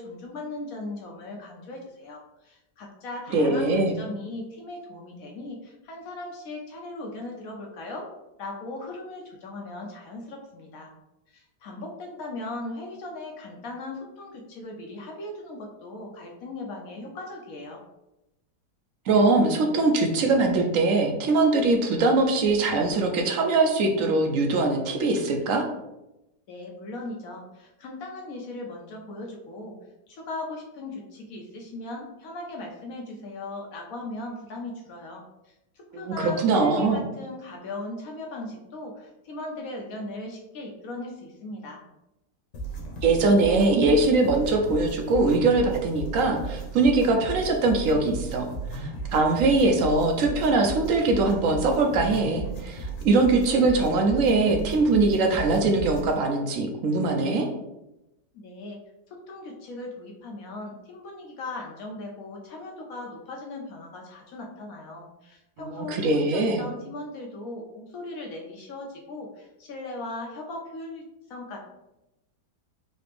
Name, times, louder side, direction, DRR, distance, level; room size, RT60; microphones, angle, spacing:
voice 1, 0.0-8.1 8.4-10.9 11.3-17.8 26.5-29.8 30.1-41.8 58.3-58.8 59.1-71.6, left 2 dB, 65° left, 0 dB, 1.0 m, -38 dB
voice 2, 3.3-3.9 19.1-25.6 35.9-37.0 43.0-57.5 65.6-66.6, right 3 dB, 65° right, 3 dB, 0.8 m, -22 dB
sound 1, 42.5-56.2, right 3 dB, 90° left, 1.5 m, -35 dB
4.1 x 2.8 x 3.3 m, 0.93 s
omnidirectional pair, 1.8 m